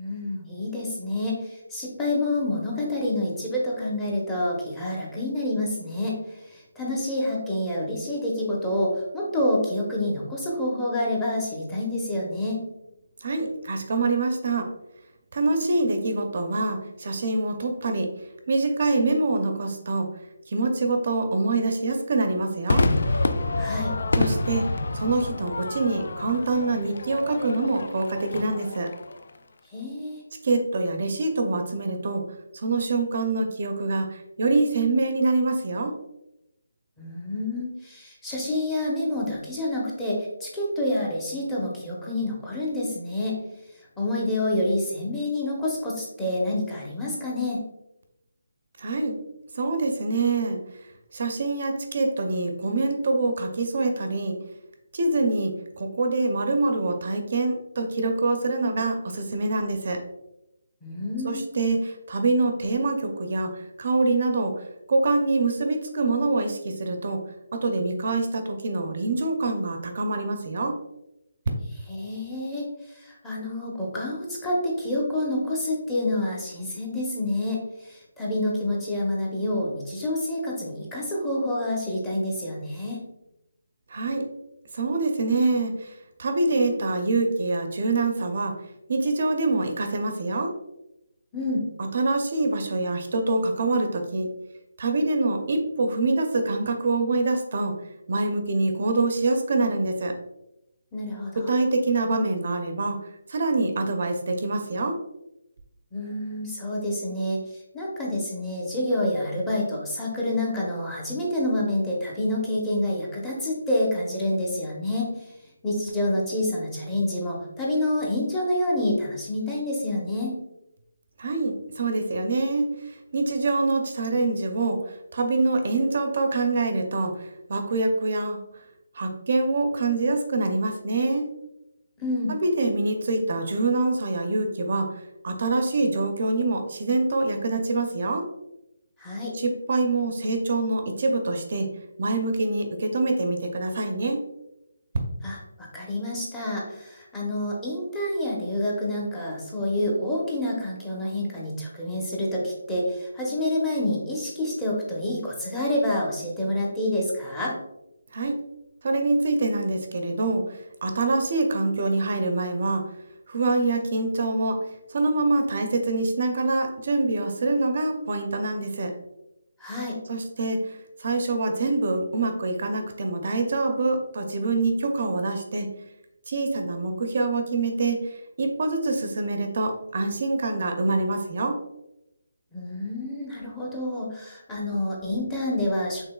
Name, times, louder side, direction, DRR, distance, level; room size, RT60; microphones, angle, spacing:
voice 1, 0.0-12.7 23.6-23.9 29.7-30.2 37.0-43.4 43.8-47.6 60.8-61.5 71.9-83.0 91.3-91.7 100.9-101.5 105.9-115.3 115.6-120.3 132.0-132.3 139.0-139.4 145.2-157.5 169.6-170.0 182.5-186.0, left 1 dB, 10° left, -4 dB, 0.8 m, -28 dB
voice 2, 13.2-14.7 15.3-18.1 18.5-20.1 20.5-22.9 24.2-28.9 30.4-32.2 32.5-35.9 48.8-49.2 49.5-50.6 51.1-54.4 54.9-60.0 61.2-67.2 67.5-70.7 83.9-84.2 84.7-88.5 88.9-90.5 91.9-94.3 94.8-97.7 98.1-100.2 101.5-103.0 103.3-105.0 121.2-128.4 128.9-131.3 132.3-134.9 135.2-138.3 139.3-141.7 142.0-144.2 158.1-158.3 158.8-162.8 163.3-168.9 170.1-175.7 176.3-181.6, right 3 dB, 45° right, 4 dB, 0.6 m, -25 dB
Crowd / Fireworks, 22.7-29.2, left 2 dB, 65° left, 0.4 m, -27 dB
5.4 x 3.5 x 2.3 m, 0.87 s
hypercardioid pair, 170°, 0 cm